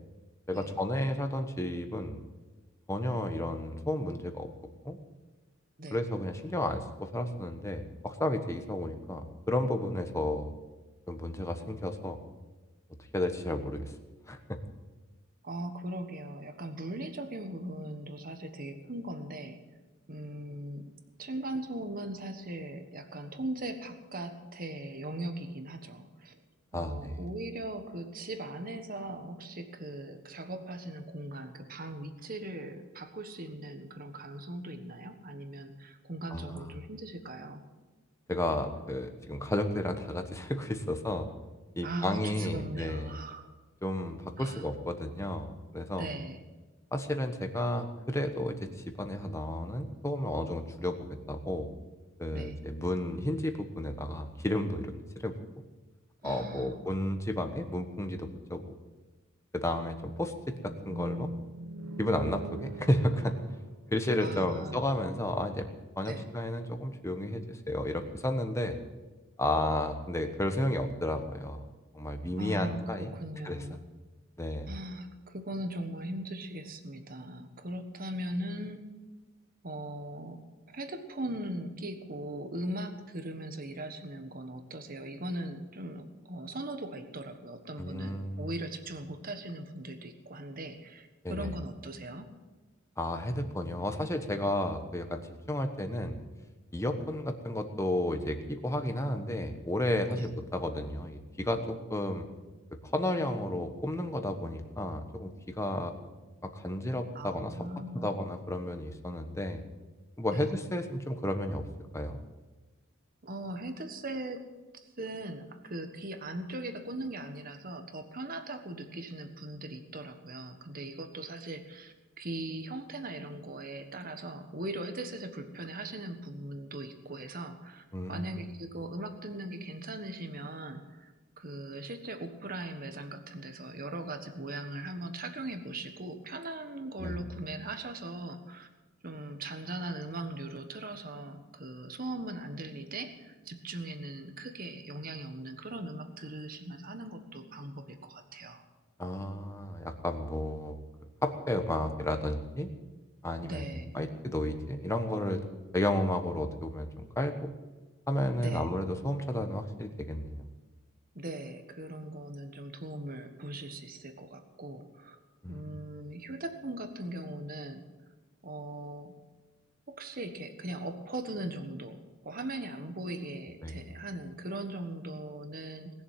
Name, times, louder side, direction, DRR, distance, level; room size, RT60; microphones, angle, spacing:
voice 1, 0.5-2.2 2.9-4.5 4.8-5.0 5.9-10.5 11.1-12.2 13.1-13.9 14.3-14.6 26.7-27.2 36.3-36.7 38.3-41.3 41.7-43.1 43.8-46.1 46.9-51.7 52.2-55.3 56.2-58.7 59.5-61.3 62.0-63.3 63.9-65.7 66.0-68.8 69.4-71.6 71.9-73.1 73.4-73.6 74.4-74.7 87.8-88.5 91.2-91.5 93.0-95.2 95.5-96.2 96.7-102.3 102.9-105.9 106.4-109.6 110.2-111.7 111.9-112.2 127.9-128.3 137.0-137.1 149.0-150.8 151.2-152.7 153.2-153.6 153.9-155.4 155.7-157.5 158.1-160.5 165.4-165.7 173.6-173.8, left 1 dB, 15° left, 6 dB, 1.2 m, -32 dB
voice 2, 15.4-19.6 20.1-20.9 21.2-26.4 26.7-37.6 41.8-43.4 44.4-44.7 46.0-46.4 52.3-52.6 56.2-56.7 64.2-64.9 66.0-66.2 72.4-73.8 74.7-78.8 79.6-80.4 80.7-92.3 100.1-100.3 107.1-108.2 110.3-110.5 113.2-114.5 114.7-138.7 139.0-148.6 153.4-154.0 158.4-158.7 161.1-165.2 165.5-167.8 168.4-169.1 169.9-175.9, right 1 dB, 45° right, 7 dB, 1.4 m, -39 dB
sound 1, 60.6-64.7, right 2 dB, 80° right, 1.0 m, -41 dB
19.5 x 7.2 x 9.2 m, 1.2 s
head